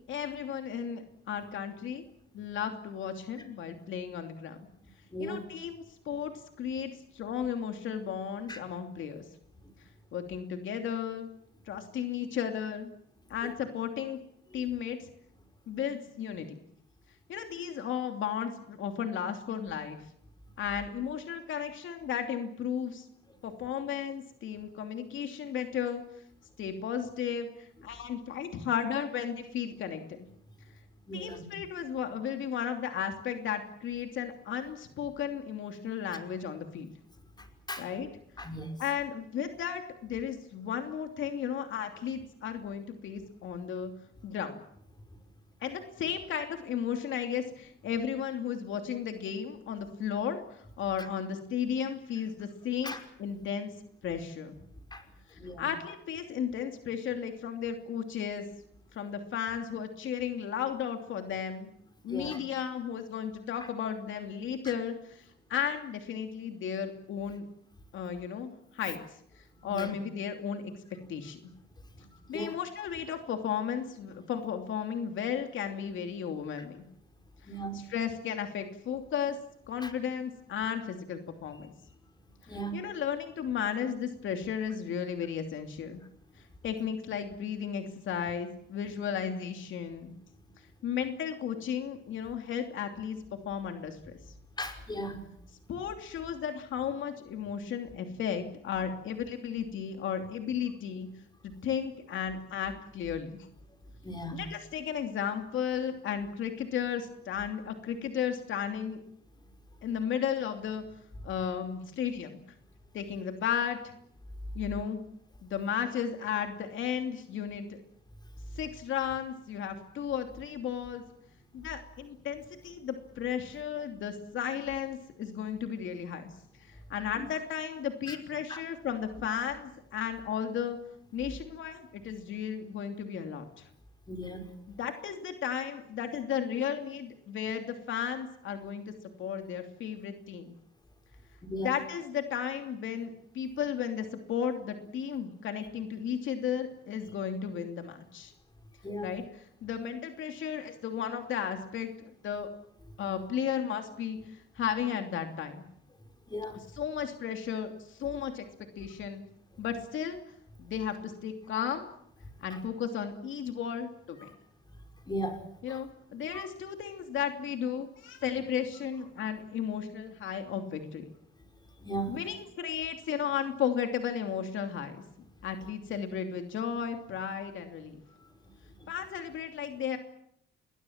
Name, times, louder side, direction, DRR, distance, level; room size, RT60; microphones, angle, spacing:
voice 1, 0.1-2.0 2.3-4.6 5.2-6.3 6.6-9.2 10.1-11.3 11.7-12.9 13.3-14.2 14.5-15.1 15.7-16.5 17.3-20.0 20.6-23.1 23.4-26.0 26.6-30.0 31.1-36.9 37.8-38.1 38.8-43.9 44.2-44.5 45.6-53.7 54.0-54.6 55.3-58.5 58.9-61.7 62.0-65.2 65.5-67.5 67.9-69.0 69.6-70.6 71.1-71.4 72.3-76.9 77.7-79.4 79.7-81.7 82.4-86.0 86.6-90.1 90.8-93.2 93.4-94.2 95.7-101.1 101.6-103.5 104.3-109.0 109.8-110.8 111.2-112.4 112.9-113.9 114.5-115.0 115.4-117.8 118.6-121.0 121.5-126.3 126.6-130.8 131.1-133.7 134.7-138.8 139.2-140.5 141.5-148.3 149.0-152.5 153.0-155.6 156.5-158.4 158.8-159.2 159.6-160.2 160.6-161.9 162.4-164.3 165.6-171.0 172.1-175.0 175.4-178.0 178.9-180.0, left 8 dB, 75° left, 5 dB, 2.9 m, -34 dB
voice 2, 5.1-5.4 8.5-8.6 13.4-13.5 14.5-14.6 31.1-31.4 37.4-37.9 38.4-38.7 52.8-53.0 54.9-55.0 55.4-55.7 62.1-62.4 69.7-69.9 72.0-72.1 72.3-72.6 77.4-77.8 79.8-79.9 82.5-82.9 94.6-95.3 104.0-104.4 127.2-127.3 128.1-128.2 128.5-128.6 134.1-134.5 141.4-141.7 148.8-149.1 156.3-156.6 162.4-162.6 164.2-164.3 165.1-165.4 165.7-165.8 166.3-166.5 171.8-172.2 178.1-178.3 178.8-178.9, equal, 20° left, 6 dB, 5.3 m, -37 dB
28.0 x 21.0 x 7.3 m, 0.73 s
cardioid pair, 90°, 20 cm